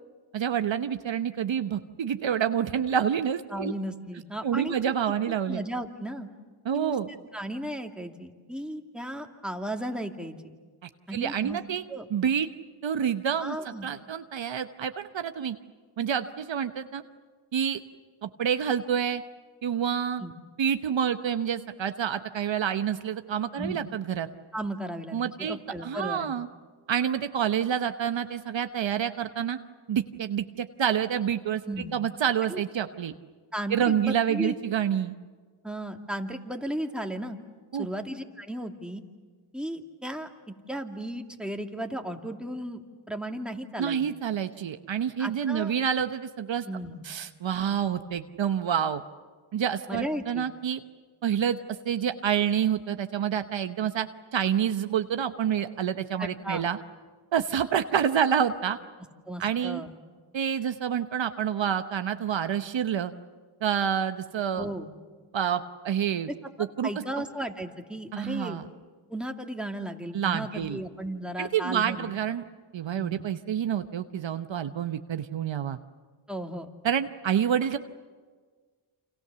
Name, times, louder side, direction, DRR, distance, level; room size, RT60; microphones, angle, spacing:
voice 1, 0.3-3.7 4.4-5.6 6.6-7.1 10.8-11.8 12.1-12.5 12.8-15.6 16.0-17.0 17.5-17.8 18.2-19.2 19.6-20.2 20.6-24.3 25.1-25.6 25.8-26.5 26.9-29.6 29.9-31.6 31.9-33.1 33.7-35.1 37.7-37.9 43.8-46.6 47.0-49.0 49.5-50.8 51.2-51.6 51.8-54.1 54.3-56.8 57.3-58.8 59.4-59.8 60.3-63.1 63.6-64.7 65.3-66.3 66.6-66.9 68.1-68.6 70.1-70.8 71.4-72.4 72.7-75.8 76.8-77.8, right 8 dB, 65° right, 9 dB, 1.1 m, -28 dB
voice 2, 3.5-4.7 5.5-6.3 6.7-7.0 7.3-10.6 11.1-11.6 11.9-12.1 13.4-13.9 20.2-20.3 23.6-23.8 24.5-26.3 31.6-32.0 32.5-32.6 33.5-34.6 35.6-37.4 37.7-39.0 39.5-40.3 40.7-44.0 45.2-45.7 46.7-47.0 49.9-50.4 56.2-56.7 59.3-59.9 64.6-64.9 66.8-68.6 69.1-72.1 73.0-73.3 76.3-76.7, right 1 dB, ahead, 3 dB, 2.5 m, -35 dB
29.5 x 26.5 x 7.0 m, 1.5 s
cardioid pair, 55°, 49 cm